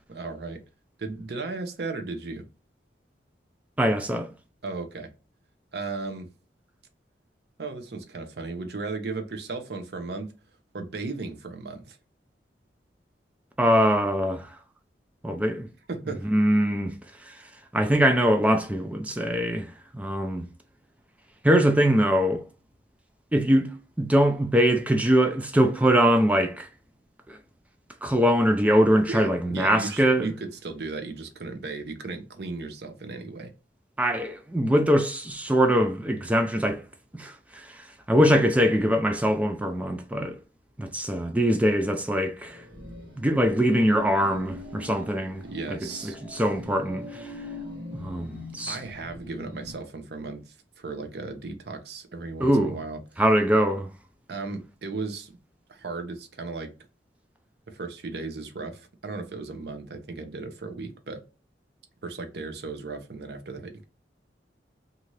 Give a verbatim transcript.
All right. Did did I ask that or did you? I asked that. Oh, okay. Um, oh, this one's kind of funny. Would you rather give up your cell phone for a month or bathing for a month? Uh, well, they, hmm, I think I know what lots of people would say. Um, here's the thing though, if you don't bathe, could you still put on like cologne or deodorant, try to Yeah, like yeah, you mask sh you it? could still do that. You just couldn't bathe. You couldn't clean yourself in any way. I, with those sort of exemptions, I, I wish I could say I could give up my cell phone for a month, but that's uh, these days that's like, get- like leaving your arm or something. Like it's, Yes. it's so important. Um, I s- have given up my cell phone for a month for like a detox every once in a ooh, while. how did it go? Um, it was hard. It's kind of like the first few days is rough. I don't know if it was a month. I think I did it for a week, but first like day or so is rough, and then after that, you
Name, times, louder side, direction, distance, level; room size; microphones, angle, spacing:
voice 1, 0.1-0.6 1.0-2.4 4.6-5.1 5.7-6.3 7.6-10.3 10.7-12.0 15.9-16.3 29.1-33.5 45.4-46.2 48.7-53.0 54.3-55.4 55.7-56.7 57.7-61.2 62.0-63.8, right 3 dB, 65° right, 0.6 m, -35 dB
voice 2, 3.8-4.3 13.6-14.6 15.2-15.7 16.2-16.9 17.2-17.4 17.7-20.5 21.4-22.4 23.3-26.7 27.3-27.4 28.0-30.3 34.0-36.8 37.1-40.4 40.8-42.6 43.2-47.3 47.9-48.8 52.4-52.8 53.2-53.9, equal, 10° right, 0.3 m, -23 dB
sound 1, 42.4-49.7, left 2 dB, 85° right, 1.1 m, -42 dB
2.7 x 2.4 x 3.0 m
head